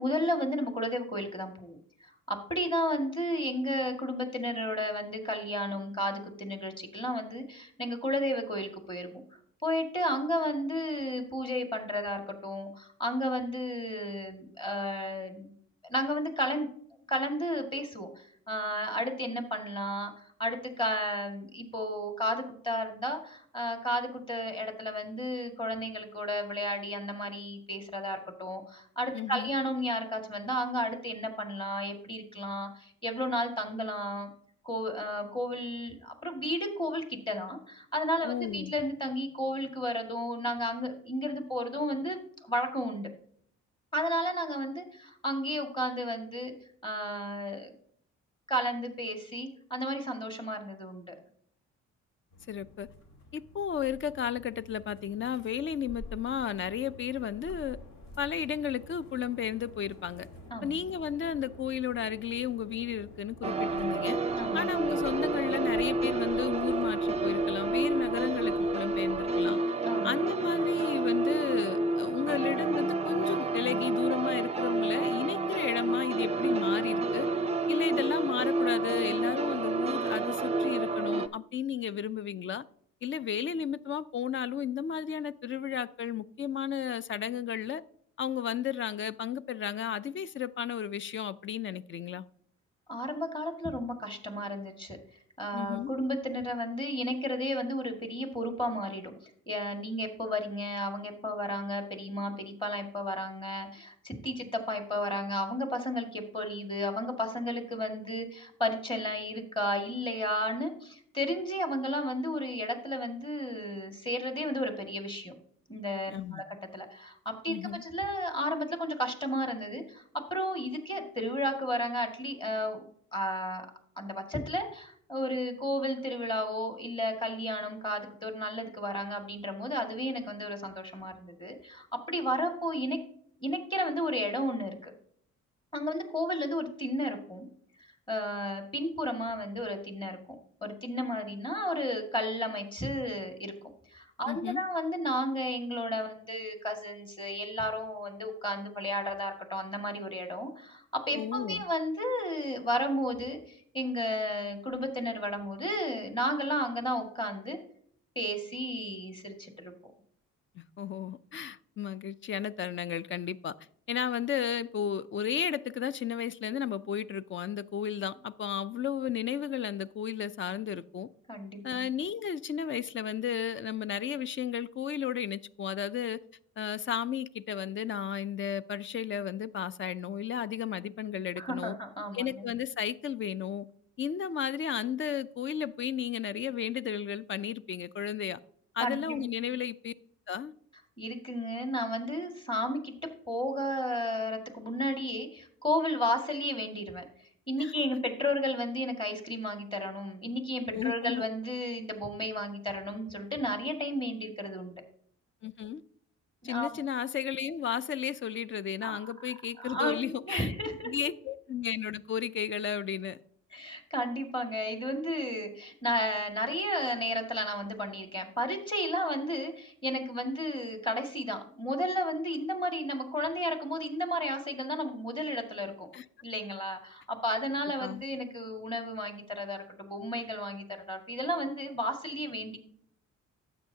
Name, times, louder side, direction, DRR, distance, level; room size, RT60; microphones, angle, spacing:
voice 1, 0.0-1.8 2.0-15.5 15.9-16.7 17.1-34.3 34.6-43.1 43.9-46.5 46.8-47.7 48.5-51.1 60.5-60.9 64.4-64.7 69.9-70.2 92.9-95.0 95.4-99.1 99.5-115.3 115.7-122.8 123.1-123.7 124.0-133.0 133.4-134.9 135.7-137.5 137.8-140.2 140.6-143.5 143.9-157.6 158.2-159.7 171.3-171.9 181.4-182.5 188.8-189.2 191.0-193.0 193.3-197.0 197.5-204.8 206.4-206.7 208.8-209.3 209.6-210.9 213.5-225.9 226.2-232.6, equal, 15° left, 4 dB, 1.9 m, -33 dB
voice 2, 29.1-29.5 38.2-38.7 52.5-52.9 53.3-57.8 58.2-60.3 60.6-64.2 64.5-69.6 70.0-77.3 77.7-82.6 83.0-87.8 88.2-92.2 95.5-95.9 116.1-116.4 117.5-117.8 144.3-144.6 151.1-151.6 160.6-163.5 163.9-171.1 171.6-176.2 176.6-181.8 182.1-183.7 184.0-188.4 188.7-189.9 190.3-190.5 197.6-197.7 200.7-201.3 205.4-205.8 206.4-210.5 210.8-213.2 225.9-226.0 227.8-228.0, left 9 dB, 40° left, 17 dB, 0.4 m, -33 dB
sound 1, 52.3-69.5, left 1 dB, 65° left, 1.9 m, -50 dB
sound 2, 63.4-81.3, right 2 dB, 20° right, 0.5 m, -29 dB
12.0 x 7.9 x 2.8 m, 0.63 s
cardioid pair, 90°, 30 cm